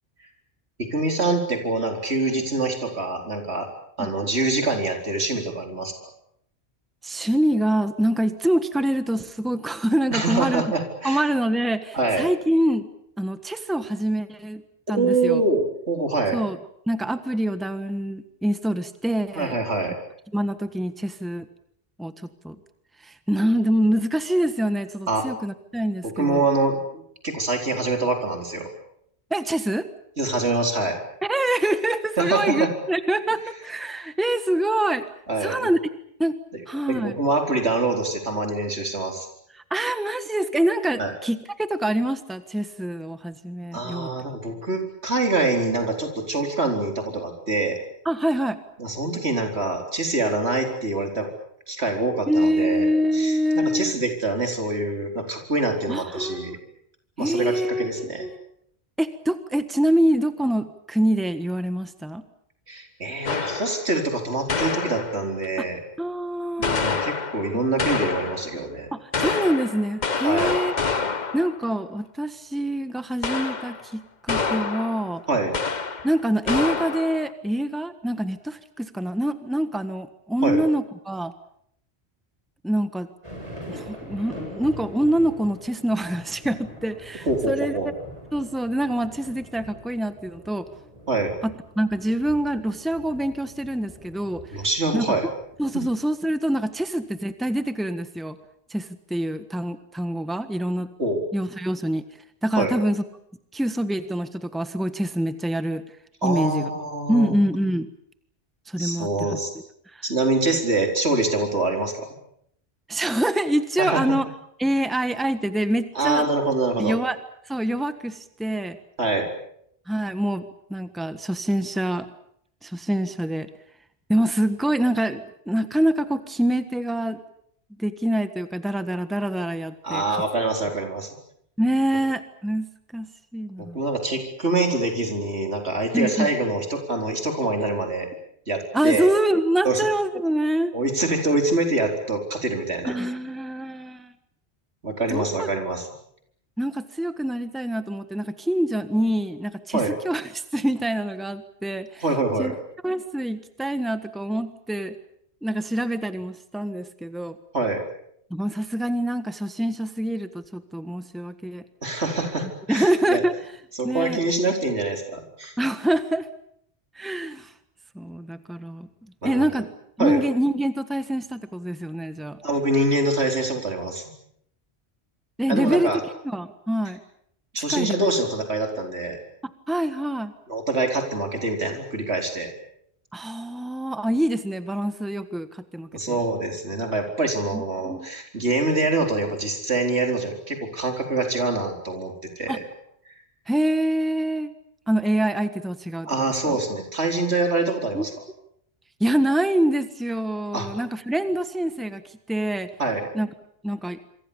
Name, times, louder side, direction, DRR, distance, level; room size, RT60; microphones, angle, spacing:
voice 1, 0.8-3.7 4.0-5.9 10.1-11.2 11.9-12.2 14.9-16.4 19.3-20.0 25.1-25.2 26.0-28.7 30.2-31.0 32.2-32.7 35.3-35.7 36.5-36.6 36.9-39.3 41.0-41.1 43.7-47.8 48.8-51.3 51.7-56.6 57.2-58.3 62.7-65.8 66.6-68.9 70.2-70.6 75.3-75.5 80.4-80.6 87.3-87.9 91.1-91.3 94.5-95.3 101.0-101.2 102.5-102.7 106.2-107.3 108.8-109.5 110.0-112.1 113.8-114.0 115.9-117.0 119.0-119.3 129.8-131.2 133.6-138.1 138.5-139.1 139.6-139.9 140.7-142.9 144.8-145.9 149.7-149.9 152.0-152.5 157.5-157.8 161.8-163.2 163.8-165.5 169.2-169.6 170.0-170.2 172.4-174.0 175.5-176.0 177.5-179.2 180.5-182.5 185.9-192.6 193.1-193.2 196.0-198.1 200.5-200.7 202.8-203.1, right 2 dB, 80° right, 3 dB, 4.7 m, -25 dB
voice 2, 7.0-10.6 11.0-12.9 13.2-14.6 14.9-15.4 16.3-16.6 16.9-19.6 20.3-21.5 22.0-22.1 22.4-22.6 23.0-26.4 29.3-29.9 31.2-35.0 35.4-35.8 36.2-36.4 36.7-37.2 39.5-44.1 48.0-48.6 52.3-53.9 55.9-56.6 57.2-58.4 59.0-62.2 66.0-66.8 68.9-70.7 71.3-75.2 76.0-81.3 82.6-83.1 83.7-87.8 88.3-90.7 91.4-94.4 94.9-95.1 95.6-98.4 98.7-100.9 101.3-102.0 102.4-103.0 103.5-105.8 106.2-106.7 107.1-107.9 108.7-109.4 112.9-114.2 114.6-116.3 116.8-117.2 117.5-118.8 119.9-120.4 120.7-122.1 122.6-123.5 124.1-127.2 127.8-130.0 131.6-133.8 135.9-136.3 138.7-140.7 142.9-144.1 145.1-145.5 146.6-152.0 152.4-152.5 152.8-154.9 155.4-157.3 158.3-161.6 162.7-163.3 163.8-164.2 165.6-166.3 166.9-167.5 167.9-168.9 169.2-169.7 170.0-172.4 175.4-175.9 176.2-177.0 177.7-178.1 179.7-180.3 183.1-186.1 187.5-188.1 192.5-192.6 193.5-194.5 194.9-196.6 197.9-198.0 199.0-202.0 202.3-202.7 203.1-203.3 203.6-204.0, right 1 dB, ahead, 10 dB, 1.4 m, -25 dB
sound 1, 63.3-63.9 64.5-65.5 66.6-68.6 69.1-71.7 73.2-73.9 74.3-75.2 75.5-76.2 76.5-77.3, left 4 dB, 45° left, 1.2 m, -27 dB
sound 2, 83.2-96.0, equal, 30° right, 7.4 m, -43 dB
27.0 x 24.0 x 7.1 m, 0.69 s
omnidirectional pair, 1.1 m